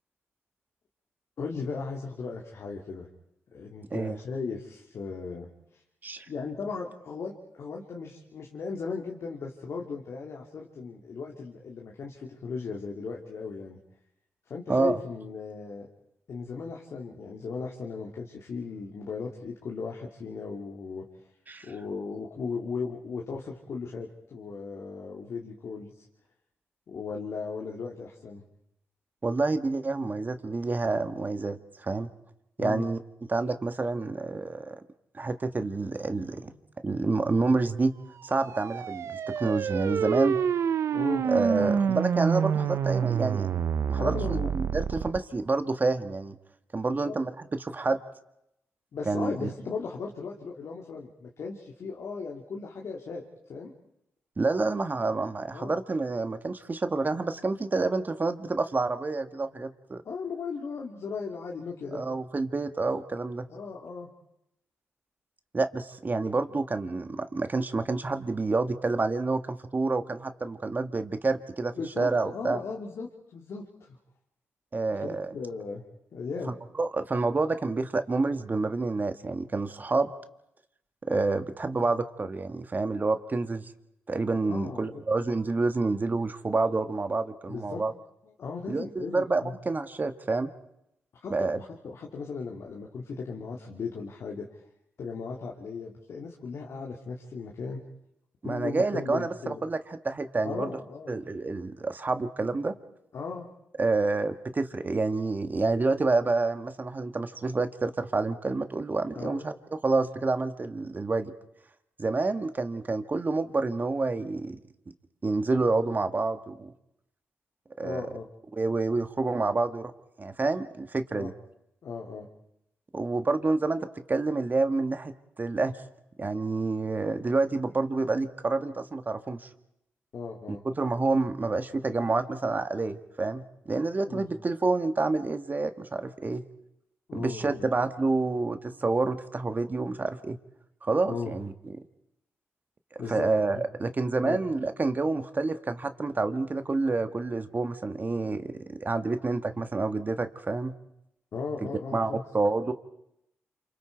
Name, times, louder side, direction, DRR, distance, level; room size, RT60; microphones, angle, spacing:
voice 1, 1.4-3.1 3.5-5.8 6.3-13.8 14.5-15.9 16.3-21.0 21.6-26.1 26.9-28.4 32.6-32.9 36.5-36.6 40.9-41.2 41.6-41.7 44.0-44.5 46.8-47.2 48.9-53.2 53.5-53.7 55.5-55.8 60.0-62.0 63.5-64.1 71.8-74.0 75.0-75.8 76.1-76.5 84.5-85.0 87.5-87.8 88.4-89.5 91.1-94.5 95.0-97.8 98.4-99.6 100.4-101.2 103.1-103.5 109.1-109.4 117.8-118.3 121.1-121.3 121.8-122.3 130.1-130.6 134.1-134.3 137.1-137.7 141.0-141.3 143.0-143.6 144.2-144.4 151.3-152.2, left 4 dB, 65° left, 0 dB, 2.6 m, -37 dB
voice 2, 14.7-15.0 21.5-21.7 29.2-32.1 32.6-33.0 33.3-34.8 35.1-36.5 36.8-37.9 38.2-40.4 41.2-43.5 43.9-46.4 46.7-48.0 49.1-49.5 54.4-60.0 61.9-63.5 65.5-72.6 74.7-75.3 76.8-80.1 81.1-83.7 84.1-87.9 88.7-90.5 91.3-91.6 98.4-100.7 101.1-102.7 103.8-111.3 112.0-114.6 115.2-116.7 117.8-118.1 118.5-119.9 120.2-121.3 122.9-125.8 126.2-129.5 130.5-136.4 137.1-140.4 140.8-141.7 143.1-150.7 151.9-152.7, right 3 dB, 35° right, 9 dB, 1.8 m, -28 dB
sound 1, 38.3-45.2, right 7 dB, 70° right, 0.8 m, -28 dB
28.0 x 26.0 x 4.6 m, 0.81 s
supercardioid pair, 50°, 5 cm